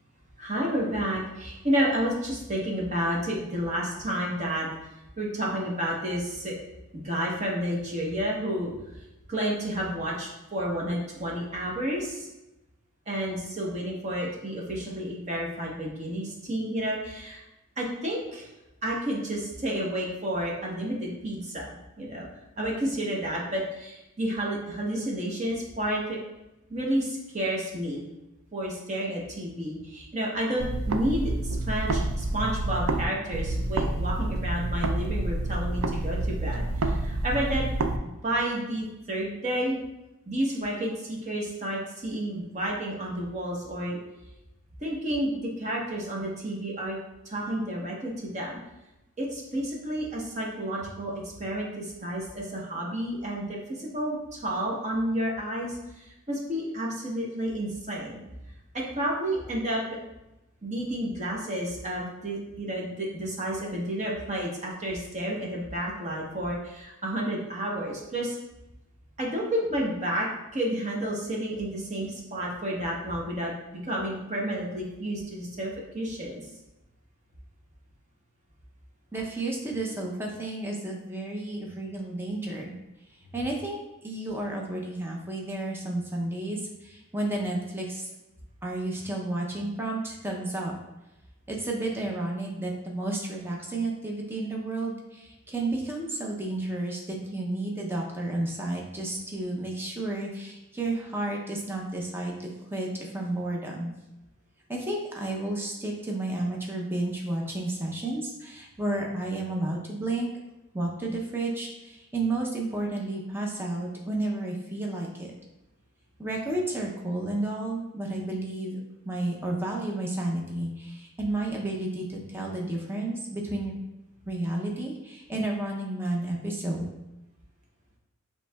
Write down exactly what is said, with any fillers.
Hi, we're back. You know, I was just thinking about it the last time that we were talking about this guy from Nigeria who claimed to have watched for one hundred twenty hours and still waiting for it to be officially verified by Guinness team. You know, I think I could just stay awake for unlimited pizza. You know, I would consider that, but the hallu- hallucinations part really scares me for staring at T V. You know, I don't need Sponge, SpongeBob characters wait, walking around my living room telling me to go to bed. I read that by the third day, these record seekers start seeing writing on the walls or thinking the characters on the T V are talking directly to them. It's basically a psychological experiment disguised as a hobby, and the physical toll on your eyes must be absolutely insane. I'd probably end up needing glasses of the you know the, the size of a dinner plate after staring at a backlight for a hundred hours. Plus, I don't think my back could handle sitting in the same spot for that long without becoming permanently fused to the sofa cushions. The fuse to the sofa thing is a very real danger. And I think you are already halfway there some Sundays when the Netflix "Are you still watching" prompt comes up. It's a bit ironic that the most relaxing activity in the world can become so dangerous that you need a doctor on site just to make sure your heart does not decide to quit from boredom. I think I will stick to my amateur binge watching sessions where I am allowed to blink, walk to the fridge, and most importantly, pass out whenever I feel like it. Records are cool and all, but I believe my or value my sanity and my ability to tell the difference between reality and a Running Man episode.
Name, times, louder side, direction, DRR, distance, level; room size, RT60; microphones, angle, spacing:
voice 1, 0.4-4.7 5.2-6.5 7.0-8.8 9.3-12.3 13.1-17.4 17.8-18.5 18.8-21.7 22.0-22.3 22.6-26.2 26.7-28.0 28.5-37.6 38.2-39.8 40.3-44.0 44.8-47.0 47.2-48.6 49.2-51.1 51.4-58.2 58.7-59.8 60.6-68.4 69.2-76.4, right 1 dB, 35° right, -2 dB, 0.9 m, -30 dB
sound 1, 30.6-33.0 33.3-38.0, right 2 dB, 80° right, 0.4 m, -28 dB
voice 2, 79.1-82.7 83.3-88.1 88.6-90.7 91.5-103.9 104.7-110.3 110.7-115.3 116.2-118.8 119.0-123.7 124.3-127.0, right 2 dB, 10° right, -1 dB, 0.6 m, -32 dB
7.1 x 3.1 x 2.3 m, 0.95 s
head